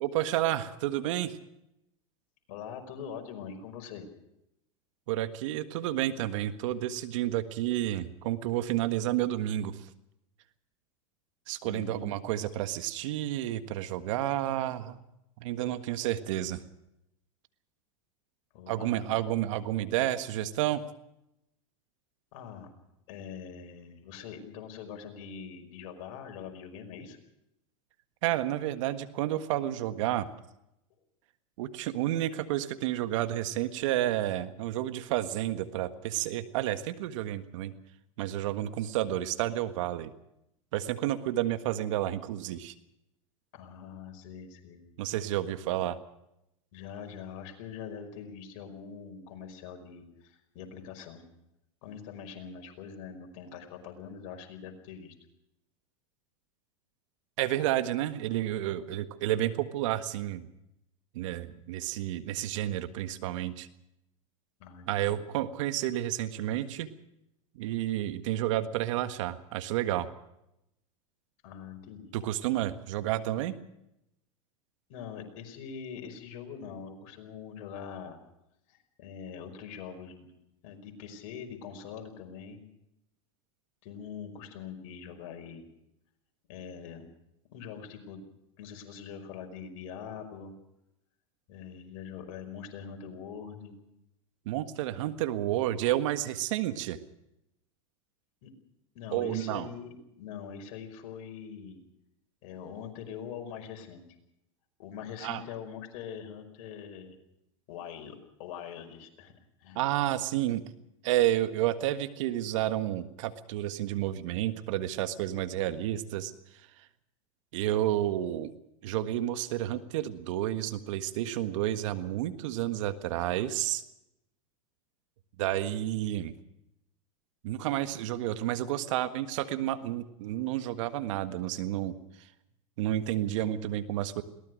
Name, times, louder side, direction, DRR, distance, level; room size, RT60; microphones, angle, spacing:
voice 1, 0.0-1.4 5.1-9.8 11.5-15.0 15.4-16.6 18.7-20.8 28.2-30.3 31.6-37.7 38.2-40.1 40.7-42.7 45.0-46.0 57.4-60.5 61.1-63.7 64.9-66.9 67.5-70.1 72.1-73.6 94.4-97.0 99.1-99.7 105.2-105.4 109.7-110.7 111.0-116.3 117.5-118.5 118.8-123.8 125.4-126.3 127.4-132.0 132.8-134.2, right 13 dB, 65° right, 11 dB, 1.6 m, -30 dB
voice 2, 2.5-4.1 11.6-12.3 18.5-19.3 22.3-22.7 23.1-27.2 43.5-44.8 46.7-51.3 51.8-55.2 64.6-65.3 71.4-72.2 74.9-78.2 78.7-80.3 80.6-82.7 83.8-85.6 86.5-87.1 87.5-88.3 88.6-90.5 91.5-93.8 98.4-98.5 99.0-101.8 102.4-104.0 104.8-107.2 107.7-109.3 109.6-109.8, left 7 dB, 60° left, 5 dB, 5.2 m, -43 dB
22.0 x 18.5 x 6.4 m, 0.83 s
hypercardioid pair, 100°, 17 cm